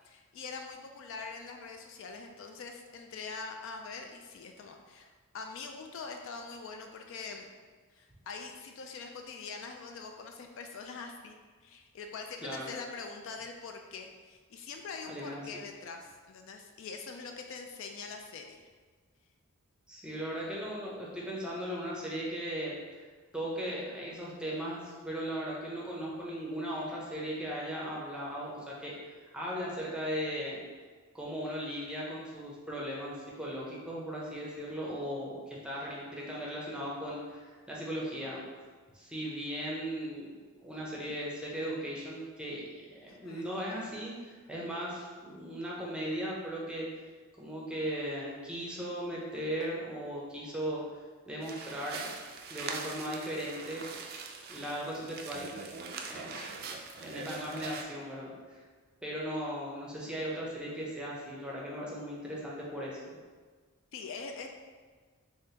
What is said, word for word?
Y era muy popular en las redes sociales, entonces entré a, a ver y sí, esto, a mi gusto estaba muy bueno porque hay situaciones cotidianas donde vos conoces personas así, el cual siempre claro. te hace la pregunta del por qué, y siempre hay un por qué detrás, ¿entendés? Y eso es lo que te enseña la serie. Sí, la verdad que lo, lo estoy pensando en una serie que toque esos temas, pero la verdad que no conozco ninguna otra serie que haya hablado, o sea, que hable acerca de cómo uno lidia con sus problemas psicológicos, por así decirlo, o que está directamente relacionado con la psicología. Si bien una serie de Sex Education, que no es así, es más una comedia, pero que como que quiso meter o quiso demostrar de una forma diferente la educación sexual en esta nueva generación, ¿verdad? Pero no, no sé si hay otra serie que sea así, la verdad que me parece muy interesante por eso. Sí, es, es,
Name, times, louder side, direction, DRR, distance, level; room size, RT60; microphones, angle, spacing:
voice 1, 0.0-7.5 7.9-18.7 43.2-43.5 56.3-56.6 63.9-64.5, left 4 dB, 60° left, 4 dB, 0.3 m, -44 dB
voice 2, 15.1-15.6 19.9-22.8 23.3-28.9 29.3-30.6 31.1-38.4 38.9-40.3 40.6-46.9 47.4-50.8 51.3-52.1 52.5-53.9 54.5-55.5 56.1-56.3 57.0-58.6 59.0-63.2, equal, 5° right, -5 dB, 0.6 m, -37 dB
sound 1, 51.4-57.8, right 4 dB, 45° right, 0.3 m, -42 dB
3.5 x 3.3 x 2.8 m, 1.5 s
head